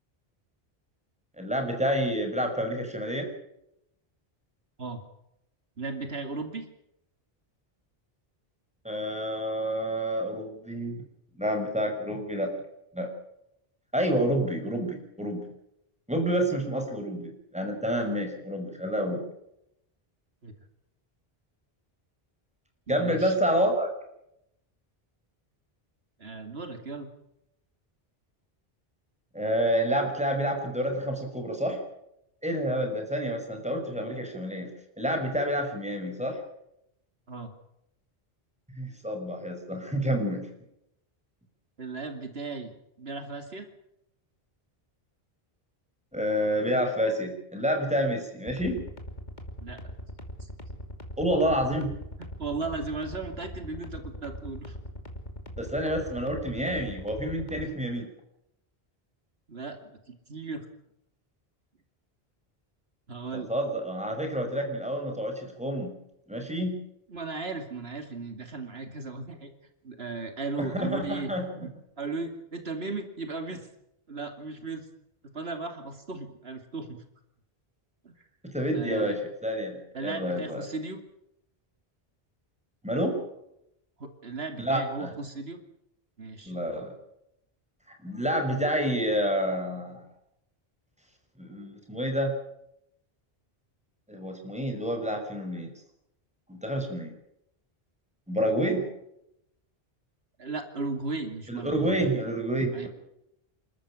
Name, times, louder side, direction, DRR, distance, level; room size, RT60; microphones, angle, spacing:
voice 1, 1.4-3.3 8.8-11.0 11.3-12.6 12.9-13.1 13.9-15.4 16.1-19.2 22.9-23.9 29.3-31.8 32.4-34.7 35.0-36.4 38.8-40.5 46.1-48.8 51.2-51.9 55.6-58.1 63.3-65.9 66.3-66.8 70.6-71.5 78.4-80.6 82.8-83.2 84.6-85.1 86.5-86.9 88.0-90.0 91.4-92.3 94.1-95.7 96.5-97.1 98.3-98.8 101.5-102.9, equal, 5° right, 4 dB, 5.8 m, -28 dB
voice 2, 5.8-6.7 20.4-20.5 22.9-23.3 26.2-27.1 37.3-37.5 41.8-43.7 49.6-49.8 50.4-50.5 52.4-54.8 59.5-60.7 63.1-63.5 67.1-69.5 69.8-71.3 71.6-71.7 72.0-73.7 74.1-74.9 75.3-77.0 78.0-78.1 78.7-79.2 79.9-81.0 84.0-85.6 86.2-86.5 100.4-101.9 102.7-102.9, right 3 dB, 80° right, 6 dB, 2.9 m, -36 dB
sound 1, 48.5-57.7, left 1 dB, 45° left, 3.0 m, -40 dB
29.0 x 13.5 x 8.8 m, 0.80 s
omnidirectional pair, 1.0 m